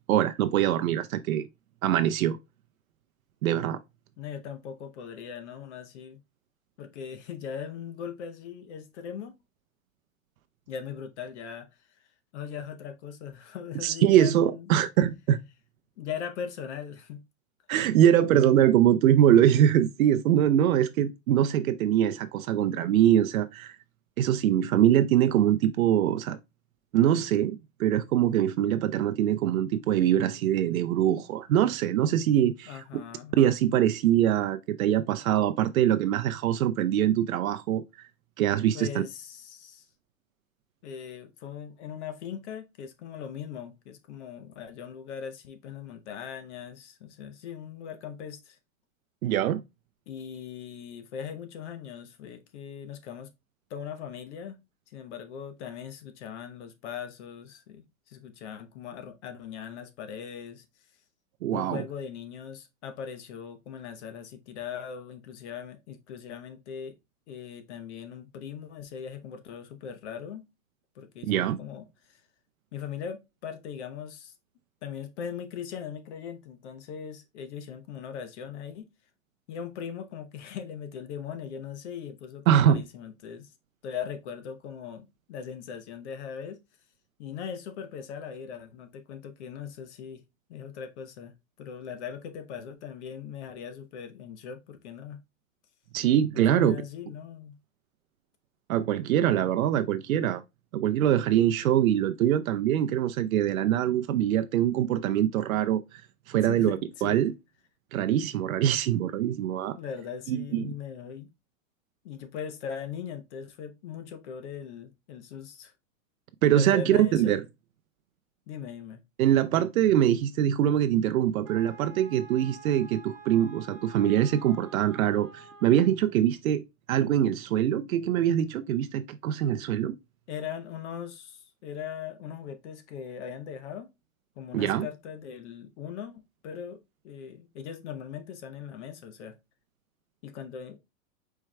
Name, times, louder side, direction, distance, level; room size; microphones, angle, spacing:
voice 1, 0.1-1.5 1.8-2.4 3.4-3.8 13.8-15.4 17.7-23.8 24.2-26.4 26.9-32.8 33.4-37.8 38.4-39.0 49.2-49.6 61.4-61.8 71.2-71.6 82.5-82.8 95.9-96.8 98.7-100.4 100.7-105.8 106.3-107.3 107.9-109.8 110.3-110.7 116.4-117.4 119.2-126.6 126.9-130.0 134.5-134.8, right 11 dB, 85° right, 0.6 m, -23 dB
voice 2, 4.2-6.2 6.8-9.3 10.7-11.7 12.3-14.7 16.0-17.2 32.7-33.4 38.7-39.9 40.8-48.6 50.1-53.3 53.7-54.6 54.9-60.6 61.5-67.0 67.3-70.5 70.9-72.2 72.7-74.3 74.8-78.9 79.5-83.5 83.8-86.6 87.2-90.2 90.5-95.2 96.3-97.6 106.3-107.3 109.8-111.3 112.0-115.7 116.5-117.3 118.5-119.0 130.3-133.9 134.4-136.8 137.0-139.3 140.2-140.8, left 8 dB, 55° left, 1.0 m, -40 dB
Wind instrument woodwind instrument, 121.4-126.0, right 5 dB, 25° right, 0.8 m, -49 dB
4.5 x 4.5 x 2.2 m
hypercardioid pair, 140°, 40 cm